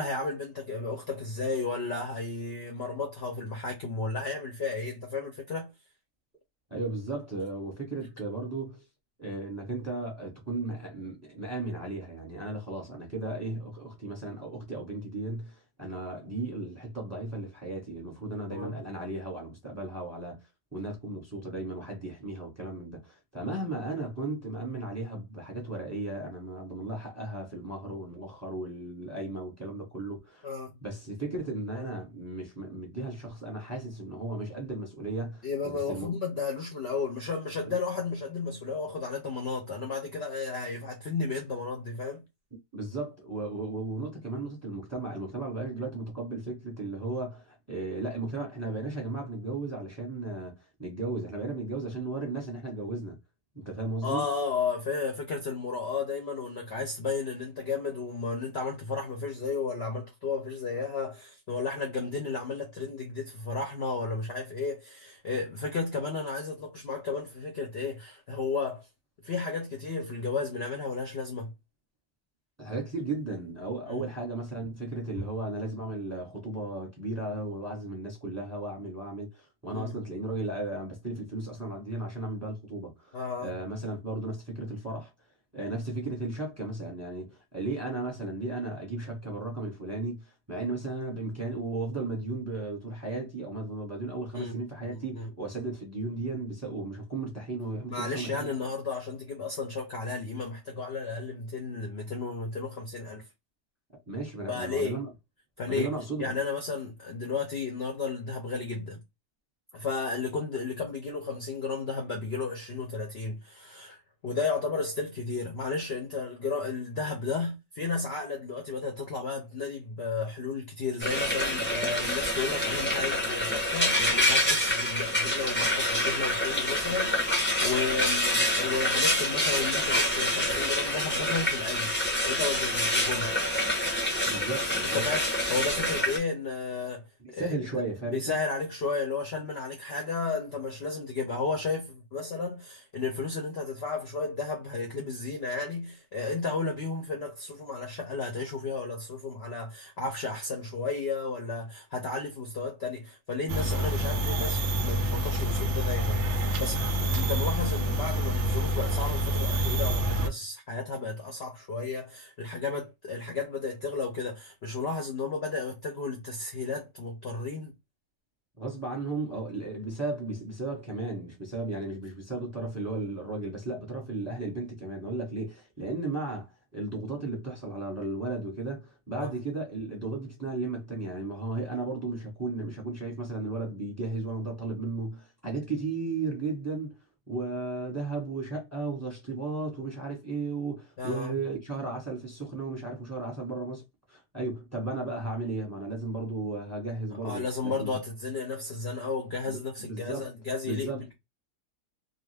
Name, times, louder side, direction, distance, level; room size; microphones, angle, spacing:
voice 1, 0.0-5.7 18.5-18.8 30.4-30.7 35.4-42.2 54.0-68.9 69.2-71.5 73.9-74.1 79.7-79.9 83.1-83.5 94.3-94.6 94.8-95.3 95.6-95.7 97.9-103.3 104.5-105.0 105.6-105.9 106.2-109.0 109.7-131.9 132.3-133.4 134.8-137.1 137.3-137.6 138.0-167.7 179.2-179.3 191.0-191.4 197.2-201.1, left 4 dB, 55° left, 0.7 m, -33 dB
voice 2, 6.7-8.8 9.2-20.4 20.7-30.5 30.8-36.1 37.7-37.8 42.7-53.2 53.5-54.2 72.6-85.1 85.5-98.5 104.1-105.1 105.7-106.4 134.3-135.1 137.2-138.4 168.6-186.9 187.3-193.8 194.1-198.0 199.4-200.3 200.6-201.1, right 2 dB, 10° right, 1.0 m, -35 dB
Frying (food), 121.0-136.2, left 1 dB, 10° left, 0.5 m, -27 dB
sound 1, 153.5-160.3, equal, 70° right, 0.7 m, -27 dB
2.5 x 2.4 x 3.2 m
omnidirectional pair, 1.6 m